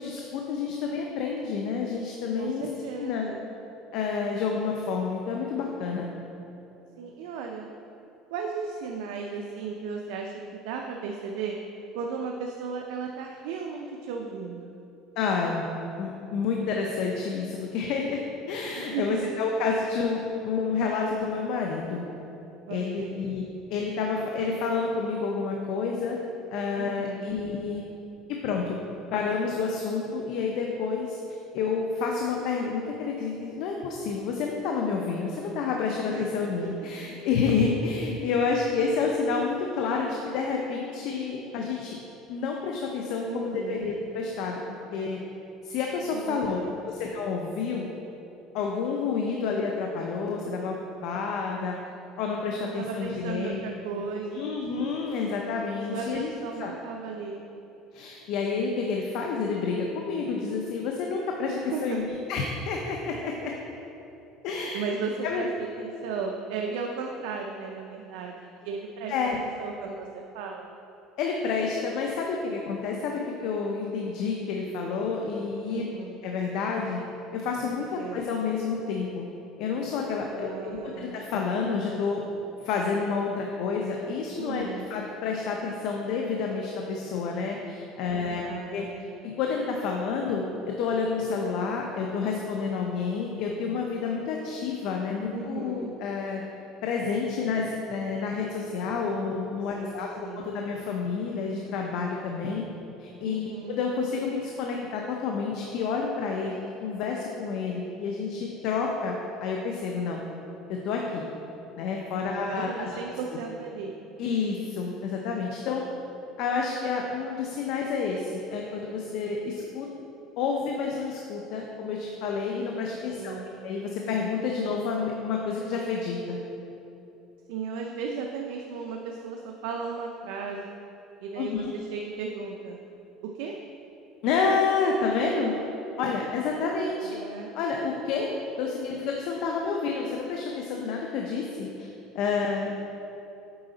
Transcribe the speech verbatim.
escuta, a gente também aprende, né, a gente Com também certeza. ensina, eh, de alguma forma, então é muito bacana. Sim, e olha, quais os sinais, assim, que você acha que dá pra perceber quando uma pessoa ela tá realmente te ouvindo? Ah, mu muito interessante isso, porque eu vou citar o caso de um um relato do meu marido. Ele Ok. ele estava fa ele falando comigo alguma coisa, hã, Uhum. e e pronto, paramos o assunto e aí depois eu faço uma pergunta que ele diz: "Não é possível, você não estava me ouvindo, você não estava prestando atenção em mim". E e eu acho que esse é um sinal muito claro de que de repente a gente não prestou atenção como deveria Uhum. ter prestado, porque se a pessoa falou e você Exatamente. não ouviu, algum ruído ali atrapalhou, você estava ocupada, ou não prestou Estava atenção pensando em outra direito. coisa, Uhum, e sua exatamente. E a gente atenção não sabe. estava ali. E aí o que que ele faz? Ele briga comigo, diz assim: "Você nunca presta atenção em mim". Mas você presta atenção? É, e ao contrário, né, na verdade, que ele presta É. atenção quando você fala? Ele presta, mas sabe o que que acontece? Sabe o que que eu entendi que ele falou e Uhum. é verdade? Eu faço O muita quê? coisa ao mesmo tempo. Eu não sou aquela eu enquanto ele Oh. tá falando, eu já tô fazendo uma outra coisa. Isso não é de Uhum. fato prestar atenção devidamente na pessoa, né. Eh, porque Exato. enquanto ele tá falando, eu tô olhando o celular, eu tô respondendo alguém, eu tenho uma vida muito ativa, né, Uhum. muito, eh, presente nas eh, na rede social ou no Sim, WhatsApp por conta sim. da minha família, de trabalho também. E Uhum. quando eu consigo me desconectar totalmente, que olho pra ele, que converso com ele, e a gente troca, aí eu percebo: "Não, eu tô aqui", né, fora Você tá as cem redes por sociais. cento ali. Isso, exatamente. Então, eu acho que a um dos sinais é esse, é quando você escuta ouve, mas não escuta, como eu te falei, e não presta atenção. Sim. E aí você pergunta de novo uma me uma coisa que já foi dita. Sim, ou às vezes até mesmo uma pessoa só fala uma frase, e daí Uhum. você chega e pergunta: "O quê?". Ah, tá vendo? Olha, exatamente. É. Olha, o quê? Então significa que você não estava me ouvindo, você não prestou atenção em nada que eu disse. Hã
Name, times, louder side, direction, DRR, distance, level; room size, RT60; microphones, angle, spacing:
voice 1, 0.0-2.7 3.0-3.2 3.9-6.1 15.2-15.6 16.0-18.2 18.5-22.0 22.7-23.4 23.7-26.2 26.5-27.8 28.3-28.8 29.1-31.2 31.5-42.0 42.3-44.6 44.9-45.2 45.6-47.9 48.5-50.8 51.0-51.8 52.2-53.6 54.3-56.3 56.6-56.7 57.9-63.5 64.4-64.8 65.2-65.4 69.1-69.4 71.2-75.8 76.2-77.0 77.3-79.2 79.6-82.2 82.6-88.4 88.7-88.9 89.2-96.4 96.8-102.6 103.0-110.2 110.7-111.3 111.8-113.0 114.2-115.8 116.4-119.9 120.4-126.4 131.4-131.7 134.2-135.6 136.0-137.2 137.5-141.9 142.1-142.8, left 5 dB, 65° left, 1 dB, 0.6 m, -29 dB
voice 2, 2.4-3.5 7.0-7.7 8.3-11.6 11.9-14.8 18.8-19.3 22.7-23.3 26.8-27.4 36.1-36.5 43.3-43.8 46.1-46.9 52.6-54.5 55.9-57.5 61.5-62.0 64.7-70.7 75.7-76.2 78.0-78.3 80.3-81.2 84.4-84.9 88.1-89.1 95.3-95.9 99.7-100.5 103.2-103.8 112.2-114.0 123.2-123.5 127.5-130.7 131.2-132.8 133.2-133.5 137.0-137.5, right 5 dB, 85° right, 1 dB, 0.5 m, -35 dB
7.8 x 4.9 x 3.9 m, 2.9 s
cardioid pair, 145°, 0 cm